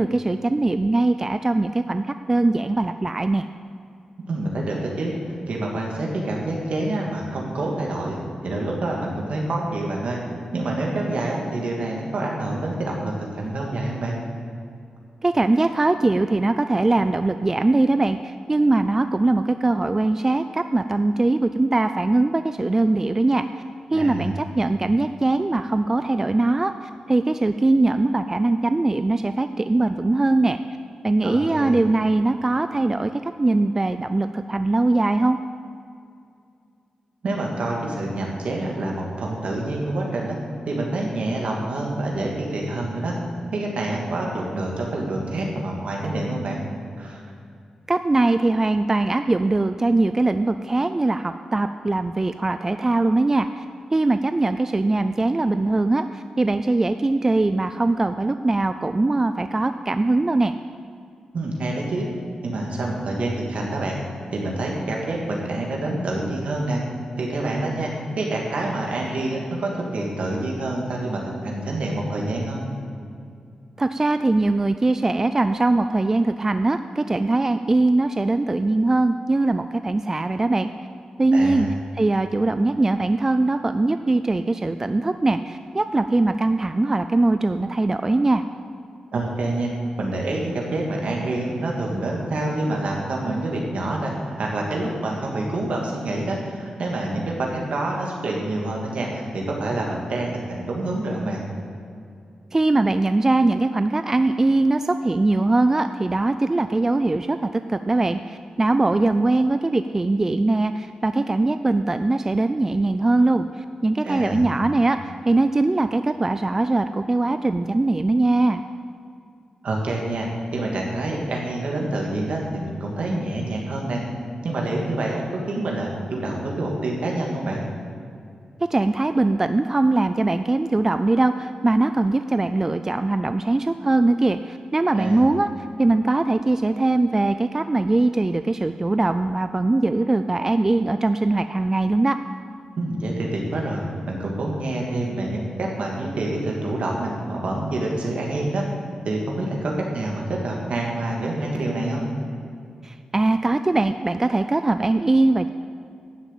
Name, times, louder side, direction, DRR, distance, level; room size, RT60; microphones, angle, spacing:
voice 1, 0.0-3.5 15.2-23.5 23.9-30.6 31.0-35.4 47.9-53.6 53.9-60.6 73.8-80.7 81.2-81.7 82.0-88.4 102.5-118.6 128.7-135.5 135.8-142.2 152.8-155.5, right 2 dB, 20° right, 9 dB, 0.3 m, -21 dB
voice 2, 4.3-8.2 8.4-10.2 10.5-14.1 23.9-24.3 31.2-31.7 37.2-40.4 40.7-43.2 43.5-46.6 47.0-47.2 61.3-62.0 62.4-64.0 64.3-66.8 67.1-72.6 81.3-81.7 89.1-89.7 90.0-94.1 94.4-101.4 114.0-114.5 119.6-124.0 124.4-127.6 134.9-135.2 142.8-148.6 149.0-152.0, right 2 dB, 65° right, -1 dB, 2.6 m, -27 dB
12.5 x 7.2 x 8.4 m, 2.4 s
wide cardioid pair, 140°, 2 cm